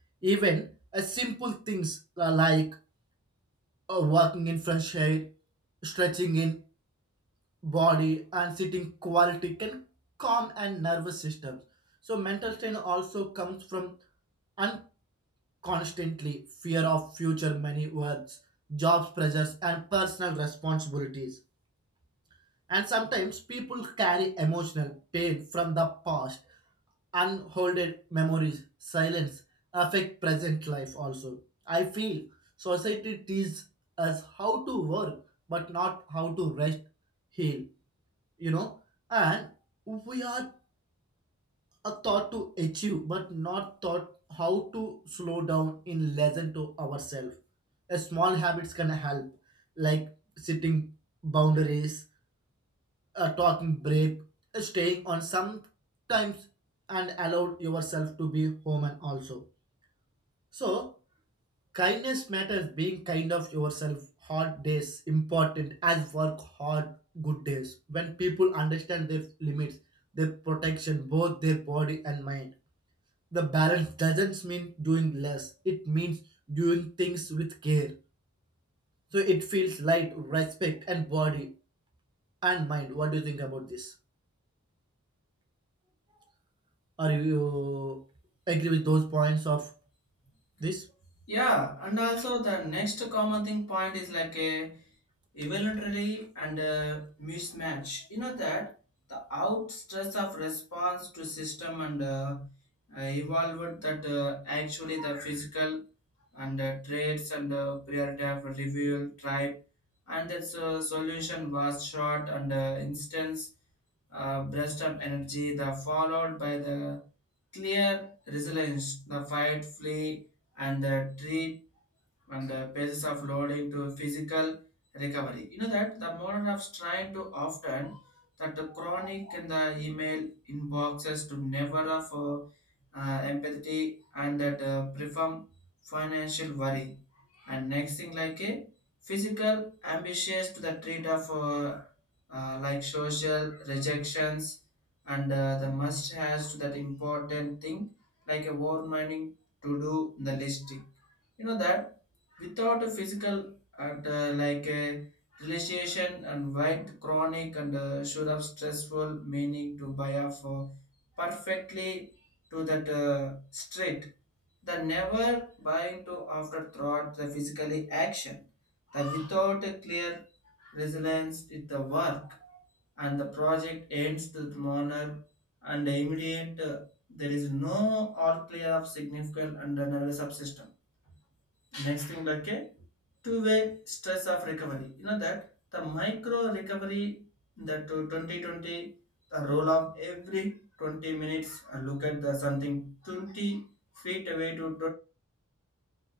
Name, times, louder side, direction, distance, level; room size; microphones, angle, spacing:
voice 1, 0.2-2.7 3.9-5.3 5.8-6.6 7.6-9.8 10.2-11.6 12.1-13.9 14.6-14.8 15.6-18.4 18.7-21.4 22.7-26.4 27.1-29.4 29.7-31.4 31.7-32.2 32.6-33.6 34.0-35.2 35.5-36.8 37.4-37.7 38.4-38.7 39.1-39.5 39.9-40.5 41.8-47.3 47.9-49.3 49.8-50.1 50.4-50.9 51.2-52.0 53.1-54.2 54.5-55.6 56.1-56.4 56.9-59.4 60.5-60.9 61.7-69.8 70.1-72.5 73.3-76.2 76.5-77.9 79.1-81.5 82.4-83.9 87.0-88.0 88.5-89.7 90.6-90.8, right 2 dB, 20° right, 0.4 m, -29 dB
voice 2, 91.3-94.8 95.3-98.7 99.1-102.5 102.9-105.8 106.3-109.6 110.1-113.5 114.1-117.0 117.5-120.2 120.6-121.6 122.3-124.6 124.9-128.0 128.4-132.5 132.9-135.4 135.9-137.0 137.4-138.7 139.1-141.8 142.3-144.5 145.0-147.9 148.3-149.3 149.6-150.9 151.4-151.9 152.4-155.1 155.4-160.8 161.2-162.1 162.5-164.1 164.6-168.4 168.9-170.2 170.6-172.4 173.0-175.2 175.6-180.7 181.7-182.7 183.2-185.5 185.7-187.2 187.6-188.9 189.3-193.7 194.0-194.9, equal, 85° left, 1.3 m, -32 dB
2.5 x 2.3 x 2.5 m
head